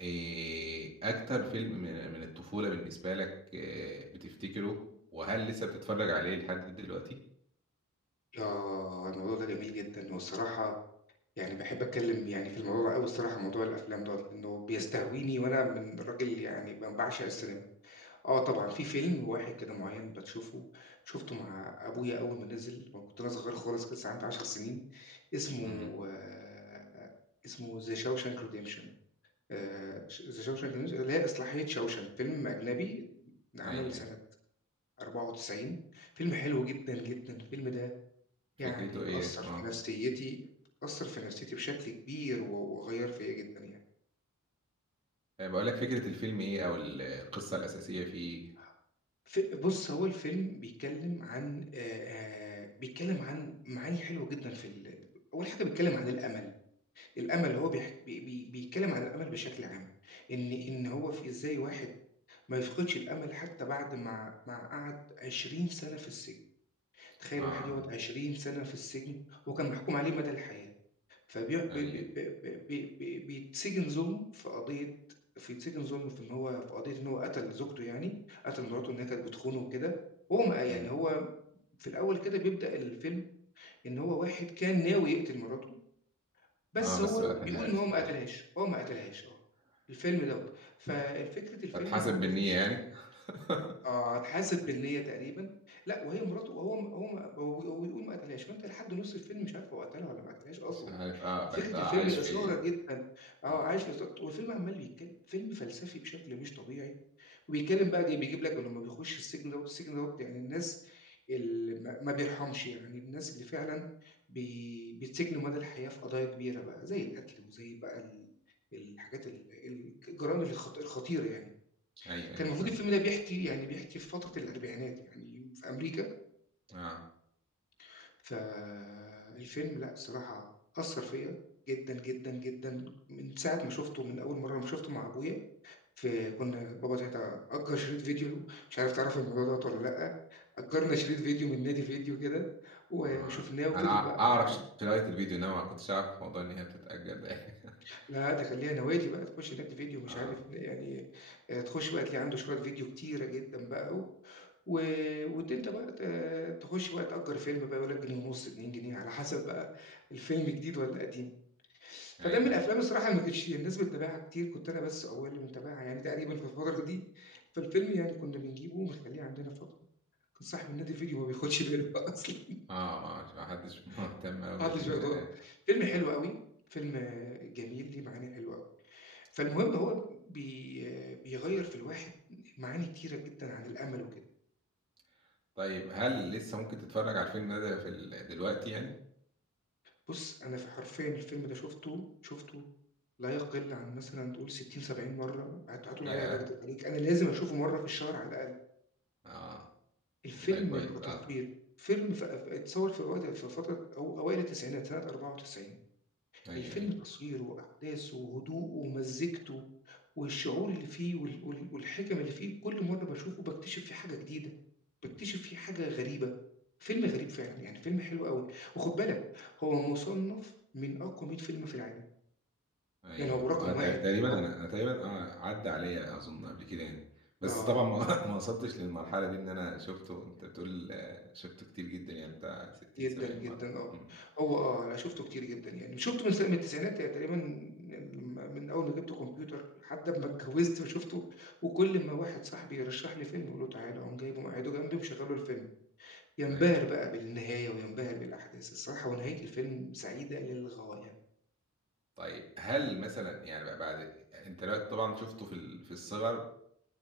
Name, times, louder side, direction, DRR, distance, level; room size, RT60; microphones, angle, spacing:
voice 1, 0.0-3.3 3.5-7.0 25.6-25.9 33.6-34.0 38.6-39.6 45.4-48.5 67.4-67.8 71.7-72.0 80.7-80.8 86.8-87.7 91.8-93.6 100.9-102.6 122.1-122.4 126.7-127.0 143.0-143.4 143.7-147.4 147.9-148.2 150.1-150.4 162.2-162.4 172.7-175.2 185.6-188.9 196.0-196.4 199.2-199.6 200.4-201.2 206.4-206.8 223.0-227.0 227.4-231.5 231.7-232.7 233.0-233.5 233.9-234.1 246.5-246.6 252.2-256.4, right 1 dB, 25° right, -1 dB, 3.7 m, -36 dB
voice 2, 8.3-10.7 11.4-27.1 27.4-28.9 29.5-33.0 33.5-34.2 35.0-37.9 38.6-40.4 40.8-43.8 48.6-48.7 49.3-55.0 55.3-56.5 57.0-61.9 62.3-66.3 67.0-70.7 71.3-74.9 75.4-79.9 80.3-81.3 81.8-83.2 83.6-85.6 86.7-89.4 89.9-92.2 93.8-101.3 101.6-106.9 107.2-117.1 117.4-118.3 118.7-121.5 122.0-126.1 127.8-130.4 130.7-131.3 131.7-135.4 135.6-144.6 147.8-161.3 161.8-169.5 170.4-172.3 173.9-174.1 174.6-176.3 176.7-178.6 178.9-182.1 182.6-184.1 190.1-192.6 193.2-198.5 200.2-201.4 201.8-205.8 206.5-209.6 209.9-214.4 215.2-216.3 216.8-222.0 223.2-224.0 225.0-225.1 227.4-227.8 233.0-245.6 246.0-251.1, left 1 dB, 45° left, 0 dB, 3.2 m, -36 dB
20.0 x 7.0 x 4.7 m, 0.62 s
head